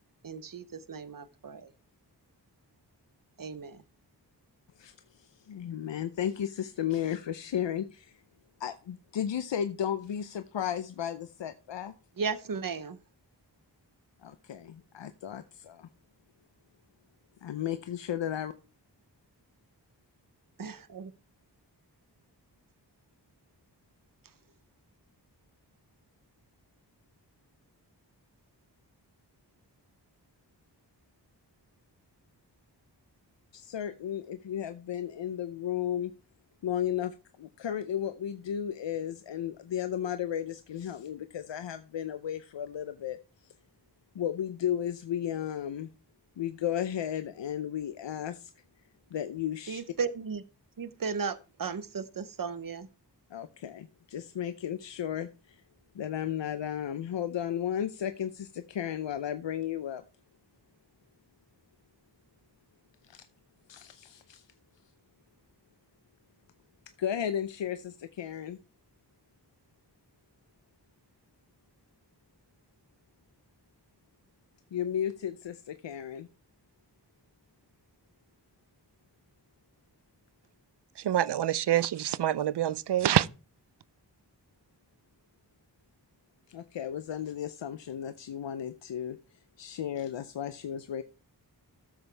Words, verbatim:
In Jesus' name I pray. Amen. Amen. Thank you, Sister Mary, for sharing. I, did you say don't be surprised by the setback? Yes, ma'am. Okay, I thought so. I'm making sure that I... certain if you have been in the room long enough. Currently what we do is, and the other moderators can help me because I have been away for a little bit. What we do is we um we go ahead and we ask that you she's been she's been up, um Sister Sonia. Okay, just making sure that I'm not um hold on one second, Sister Karen, while I bring you up. Go ahead and share, Sister Karen. You're muted, Sister Karen. She might not want to share. She just might want to be on stage. Okay, I was under the assumption that she wanted to share. That's why she was raised.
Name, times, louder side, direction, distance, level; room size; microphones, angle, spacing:
voice 1, 0.2-1.7 3.4-3.8 12.2-13.0 20.6-21.1 49.7-50.4 50.8-52.9, right 5 dB, 50° right, 0.9 m, -35 dB
voice 2, 4.8-8.2 8.6-11.9 14.2-15.9 17.4-18.5 33.5-36.1 36.6-43.2 43.4-43.5 44.1-45.9 46.4-48.5 49.1-49.8 53.3-55.6 55.9-60.0 63.1-63.2 63.7-64.5 67.0-68.6 74.7-76.3 86.5-89.2 89.6-91.0, left 10 dB, 90° left, 0.6 m, -34 dB
voice 3, 81.0-83.3, right 11 dB, 70° right, 0.5 m, -26 dB
14.0 x 7.2 x 3.3 m
wide cardioid pair, 55°, 42 cm